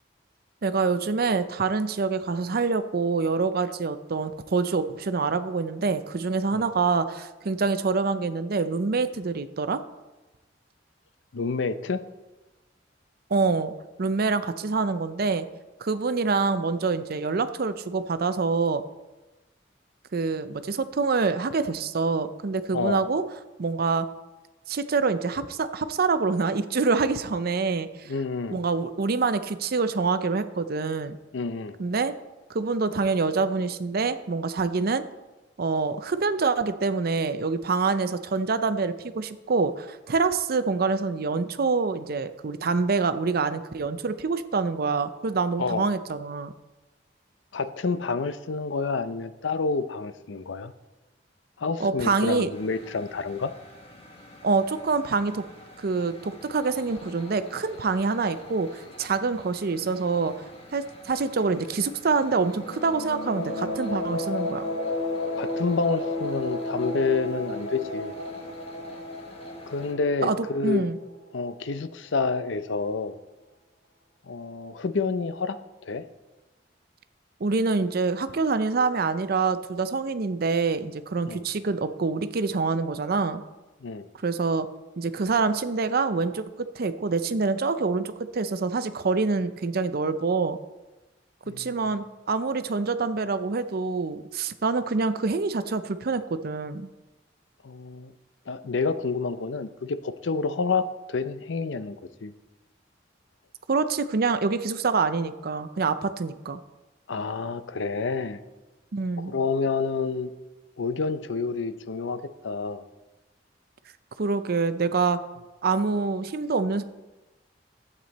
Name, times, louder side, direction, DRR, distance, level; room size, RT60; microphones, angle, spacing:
voice 1, 0.6-9.8 13.3-13.7 14.0-15.5 15.8-18.8 20.1-23.2 23.6-24.1 24.7-28.1 28.5-31.2 31.8-32.1 32.5-35.0 35.6-46.5 51.8-52.5 54.4-55.4 55.8-60.3 60.7-64.6 70.2-71.0 77.4-83.4 84.2-84.7 85.0-86.4 86.7-90.6 91.6-96.9 103.7-106.6 108.9-109.3 114.2-115.2 115.6-116.8, right 4 dB, 55° right, 12 dB, 0.6 m, -26 dB
voice 2, 11.3-12.0 22.7-23.0 28.1-28.6 31.3-31.7 45.6-45.9 47.5-50.7 51.6-53.5 65.4-68.1 69.7-70.8 71.3-73.1 74.2-75.6 75.8-76.1 81.3-81.4 83.8-84.0 91.5-92.0 97.6-98.1 98.5-102.3 107.1-108.4 109.3-110.3 110.8-112.9, left 4 dB, 80° left, 12 dB, 0.6 m, -28 dB
sound 1, 52.5-69.9, left 2 dB, 35° left, 1.4 m, -49 dB
sound 2, 62.5-71.1, left 2 dB, 60° left, 1.5 m, -32 dB
12.0 x 8.2 x 4.1 m, 1.1 s
head